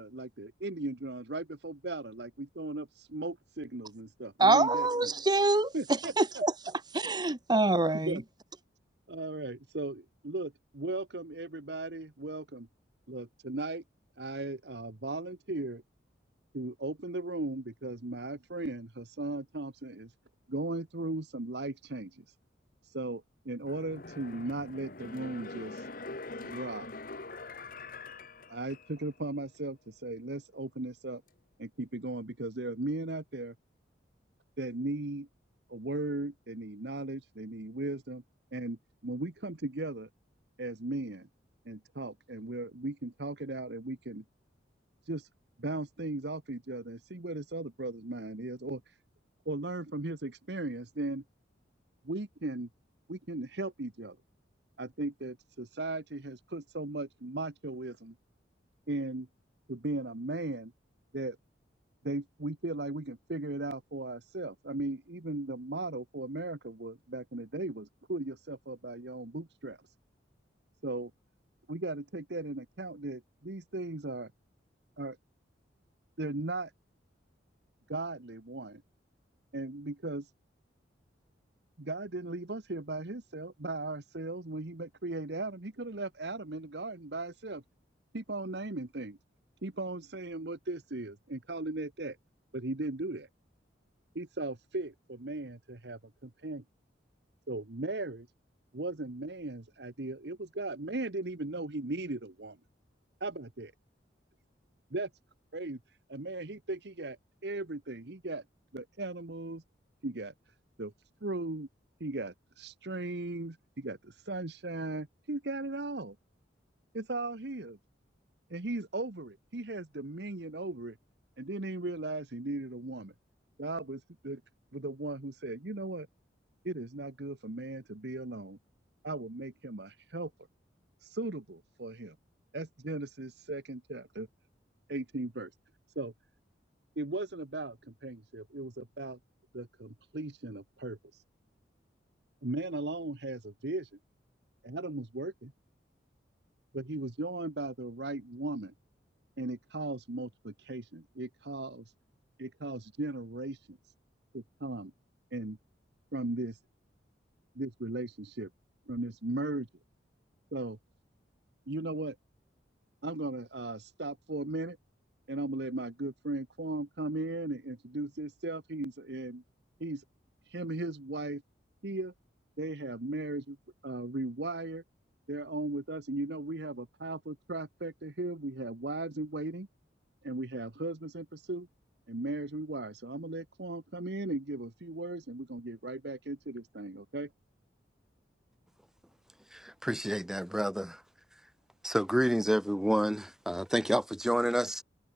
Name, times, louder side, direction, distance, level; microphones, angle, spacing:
voice 1, 0.0-5.1 5.7-6.4 8.0-8.2 9.1-12.7 13.1-13.8 14.2-15.8 16.5-20.1 20.5-22.2 22.8-25.9 26.4-26.9 28.5-31.2 31.6-33.5 34.6-35.3 35.7-38.2 38.5-40.1 40.6-41.3 41.6-44.2 45.1-45.3 45.6-48.8 49.4-51.2 52.0-52.7 53.1-54.2 54.8-58.1 58.9-59.3 59.7-60.7 61.1-61.4 62.0-69.8 70.8-71.1 71.7-74.3 75.0-75.2 76.2-76.7 77.9-78.8 79.5-80.3 81.8-87.6 88.1-89.2 89.6-92.2 92.5-93.3 94.1-96.6 97.5-98.3 98.7-102.6 103.2-103.7 104.9-105.1 105.5-105.8 106.1-107.2 107.4-108.4 108.7-109.6 110.0-110.3 110.8-110.9 111.2-111.7 112.0-116.1 116.9-117.8 118.5-121.0 121.4-123.1 123.6-124.4 124.7-126.1 126.6-128.6 129.0-130.3 131.0-132.2 132.5-134.3 134.9-135.5 135.9-136.1 137.0-139.2 139.5-141.2 142.4-143.9 144.6-145.5 146.7-148.7 149.4-151.8 152.4-153.8 154.3-154.9 155.3-155.6 156.1-156.6 157.5-158.5 158.9-159.7 160.5-160.8 161.7-162.2 163.0-164.8 165.3-169.4 169.8-170.0 170.5-171.4 171.8-172.1 172.6-173.6 173.8-174.8 175.3-179.7 180.2-181.7 182.1-187.3, right 2 dB, 60° right, 1.3 m, -37 dB
voice 2, 4.4-5.7 6.2-6.5 6.9-8.2, right 2 dB, 25° right, 1.2 m, -25 dB
sound 1, 23.6-29.2 29.6-29.7, left 3 dB, 50° left, 1.9 m, -44 dB
voice 3, 189.5-191.0 191.8-194.8, equal, 5° right, 0.5 m, -29 dB
head